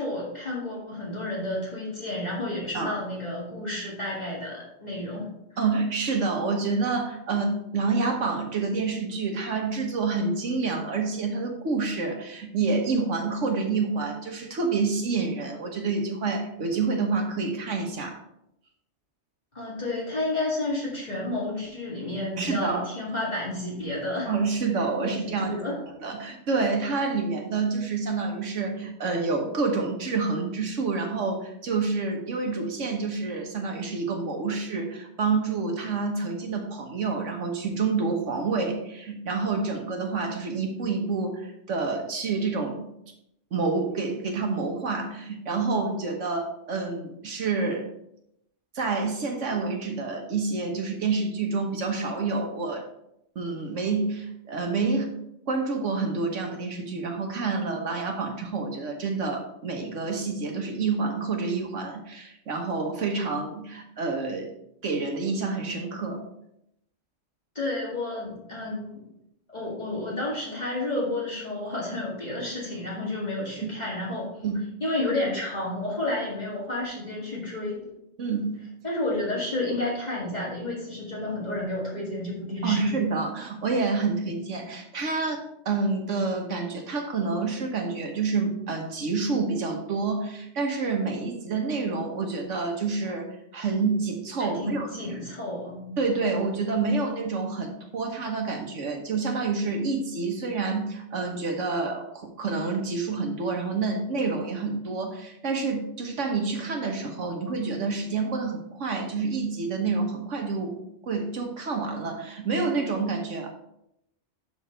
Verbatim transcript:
我看过很多人的推荐，然后也知道那个故事大概的内容。嗯，是的，我觉得呃，《琅琊榜》这个电视剧它制作很精良，而且它的故事也一环扣着一环，就是特别吸引人。我觉得有机会有机会的话可以看一下。呃，对，它应该算是权谋剧里面比较是的，天花板级别的 嗯，是的，我电是这样觉视剧了。得的。对，它里面的就是相当于是，呃，有各种制衡之术，然后就是因为主线就是相当于是一个谋士，帮助他曾经的朋友，然后去争夺皇位，然后整个的话就是一步一步的去这种谋给给他谋划，然后觉得嗯是在现在为止的一些就是电视剧中比较少有，我嗯没呃没关注过很多这样的电视剧，然后看了《琅琊榜》之后，我觉得真的每一个细节都是一环扣着一环，然后非常呃给人的印象很深刻。对，我，嗯，我我我当时它热播的时候，我好像有别的事情，然后就没有去看。然后嗯因为有点长，我后来也没有花时间去追。嗯。但是我觉得是应该看一下的，因为其实真的很多人给我推荐这部电哦，视剧。是的，我也很推荐它。嗯的感觉，它可能是感觉就是呃集数比较多，但是每一集的内容我觉得就是很紧还凑，没有挺紧凑。对对，我觉得没有那种很拖沓的感觉，就相当于是一集，虽然呃觉得可可能集数很多，然后内内容也很多，但是就是当你去看的时候，你会觉得时间过得很快，就是一集的内容很快就会就看完了，没有那种感觉。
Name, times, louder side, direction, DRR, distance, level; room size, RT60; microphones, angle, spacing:
voice 1, 0.0-5.3 5.5-5.6 19.5-24.3 25.0-25.8 67.6-69.1 69.5-74.3 74.8-77.9 78.8-83.0 94.4-96.0, left 2 dB, 35° left, -5 dB, 2.2 m, -31 dB
voice 2, 5.6-18.2 22.4-22.9 24.3-25.5 26.0-42.9 43.5-47.8 48.7-52.9 53.3-55.1 55.5-64.5 64.8-66.2 74.4-74.6 78.2-78.6 82.6-95.2 96.0-113.5, right 4 dB, 85° right, 3 dB, 1.6 m, -28 dB
12.0 x 4.0 x 4.4 m, 0.78 s
omnidirectional pair, 1.2 m